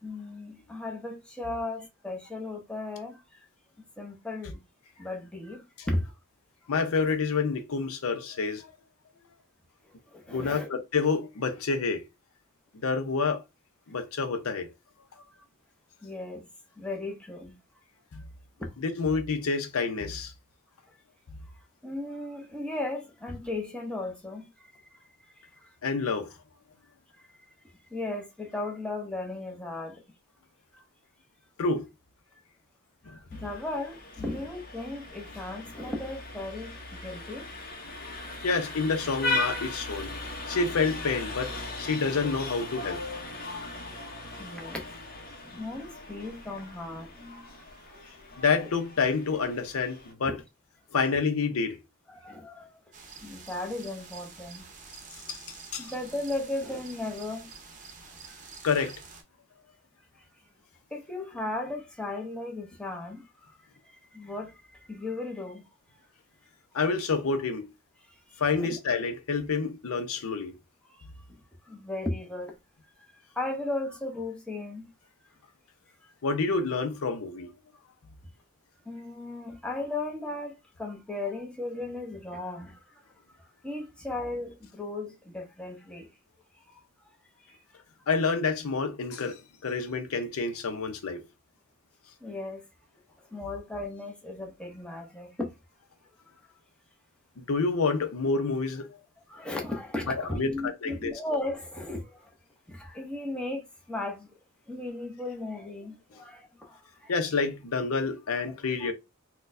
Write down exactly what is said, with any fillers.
हम्म, हर बच्चा स्पेशल होता है, simple but deep. My favorite is when Nikum sir says, गुनाह करते हो बच्चे है, डर हुआ बच्चा होता है. Yes, very true. This movie teaches kindness. Mm, yes, and patient also. And love. Yes, without love, learning is hard. True. Dhaval, do you think Ishan's mother felt guilty? Yes, in the song Ma is Soul, she felt pain, but she doesn't know how to help. Yes. Moms feel from heart. That took time to understand, but finally he did. That is important. Better later than never. Correct. If you had a child like Ishan, what you will do? I will support him. Find his talent, help him learn slowly. Very good. I will also do same. What did you learn from movie? Mm, I learned that comparing children is wrong. Each child grows differently. I learned that small encouragement can change someone's life. Yes, small kindness is a big magic. Do you want more movies by Amir Khan like this? Yes, he makes mag- meaningful movie. Yes, like Dangal and Three Idiots.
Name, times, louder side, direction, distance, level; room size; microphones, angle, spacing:
voice 1, 0.0-3.5 3.8-4.6 5.0-6.1 10.1-10.7 16.0-17.6 18.6-18.7 21.8-25.0 25.4-25.7 27.2-30.0 30.7-30.8 33.0-37.5 38.2-38.3 44.4-45.0 45.4-47.6 50.2-50.3 52.1-52.8 53.2-54.7 55.8-57.5 58.2-58.3 60.9-63.6 63.8-65.7 68.1-68.8 70.9-72.6 73.3-74.8 76.0-76.1 78.9-83.0 83.4-86.1 86.7-86.8 87.5-87.6 92.2-92.7 93.3-95.5 96.4-96.5 99.3-102.3 102.7-104.3 104.7-107.1, left 2 dB, 5° left, 0.7 m, -36 dB
voice 2, 6.7-8.7 10.3-12.0 12.8-13.4 13.9-14.7 18.1-18.2 18.8-20.3 25.8-26.3 31.6-31.8 33.1-33.2 38.4-40.1 40.5-41.5 41.8-43.0 48.4-50.3 50.9-51.8 55.3-55.4 55.7-55.9 58.6-59.0 66.7-67.7 68.4-70.5 76.2-77.5 88.1-91.2 97.4-98.9 100.1-101.1 107.1-108.9, left 4 dB, 80° left, 0.6 m, -28 dB
Vehicle horn car horn honking, 33.3-50.1, left 2 dB, 45° left, 0.9 m, -38 dB
sound 1, 52.9-59.2, right 4 dB, 35° right, 0.7 m, -47 dB
4.1 x 2.2 x 2.6 m
head